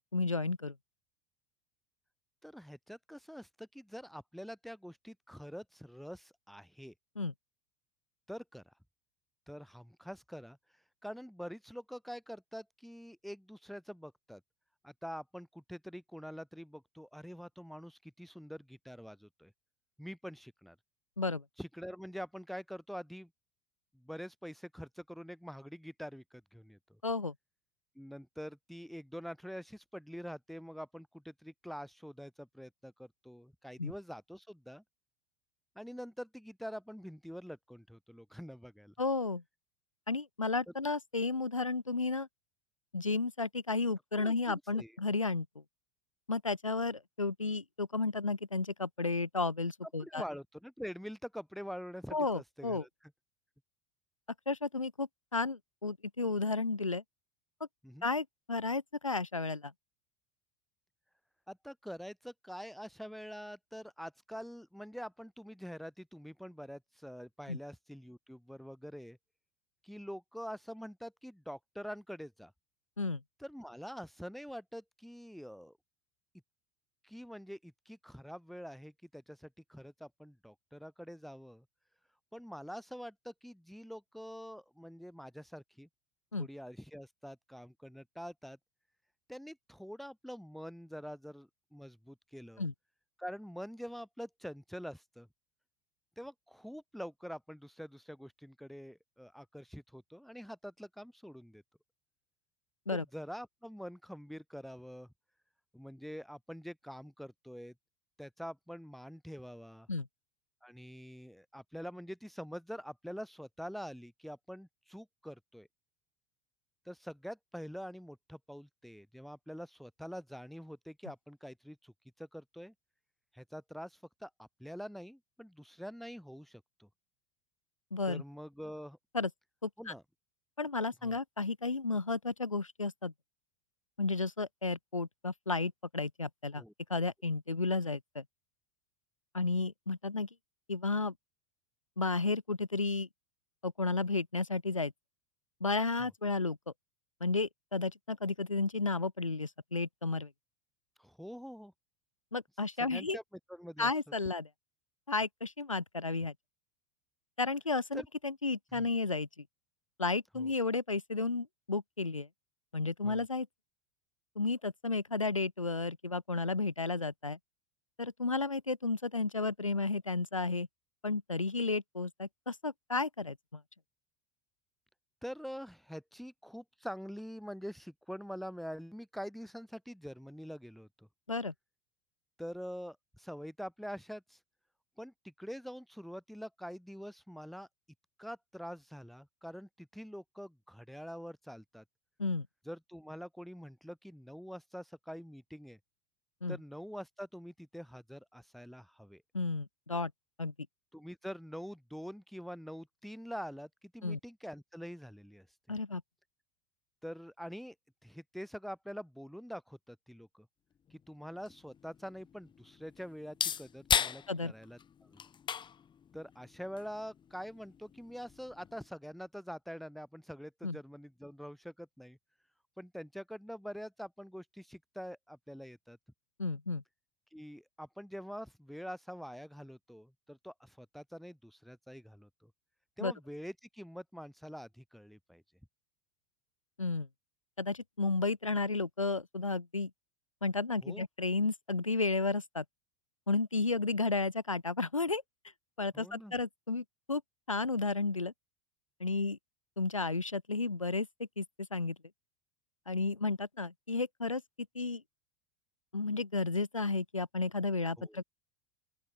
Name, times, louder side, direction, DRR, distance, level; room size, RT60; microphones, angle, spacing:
voice 1, 0.1-0.7 7.1-7.3 21.2-21.4 27.0-27.3 33.8-33.9 39.0-39.4 40.1-42.3 42.9-45.5 46.3-50.2 52.1-52.8 54.5-57.0 58.0-59.7 67.5-67.6 73.0-73.2 86.3-86.5 92.6-92.7 102.9-103.0 109.9-110.1 127.9-128.2 129.1-129.3 129.6-129.9 130.6-133.1 134.0-136.6 136.9-138.2 139.3-140.3 140.7-141.1 142.0-143.1 143.6-144.9 145.6-146.6 147.2-150.3 152.3-153.2 153.8-154.5 155.1-156.3 157.4-159.3 160.0-162.3 162.7-163.5 164.3-167.4 168.0-170.7 171.0-173.6 181.3-181.5 192.2-192.5 196.4-196.6 199.3-200.1 200.4-200.5 204.0-204.2 205.7-206.0 214.3-214.5 220.6-220.8 226.4-226.8 233.0-233.1 236.8-237.1 237.6-239.9 240.4-242.6 243.3-245.2 245.8-247.2 247.5-248.3 249.0-249.4 249.8-251.1 251.4-251.5 251.7-251.9 252.9-254.4 254.7-255.0 255.9-258.2, left 3 dB, 90° left, 1.4 m, -33 dB
voice 2, 2.4-6.9 8.3-8.7 9.5-10.6 11.0-14.4 14.8-19.5 20.0-20.8 21.6-23.3 23.9-26.8 28.0-34.8 35.8-38.9 44.2-44.9 50.0-52.9 57.8-58.0 61.5-69.2 69.8-72.5 73.4-75.8 77.0-81.6 82.3-85.9 86.4-88.6 89.3-92.6 93.2-95.3 96.2-101.6 102.9-105.1 105.7-107.7 108.2-109.9 110.6-115.7 116.8-122.7 123.3-126.9 128.1-129.0 129.8-130.0 131.0-131.2 136.5-136.7 146.0-146.1 151.0-151.7 152.9-153.2 153.5-153.9 157.9-158.1 158.7-158.9 160.4-160.5 163.0-163.2 175.2-181.1 182.4-184.4 185.0-187.7 188.2-191.8 192.7-195.8 196.5-199.2 200.9-205.5 207.0-207.7 208.0-210.5 210.9-215.2 216.1-222.2 222.8-226.0 227.3-232.5 233.0-235.4 240.8-241.1 245.9-246.3 258.0-258.2, equal, ahead, 2.8 m, -45 dB
sound 1, 210.9-218.9, left 8 dB, 30° left, 5.8 m, -38 dB
open air
figure-of-eight pair, 75°, 16 cm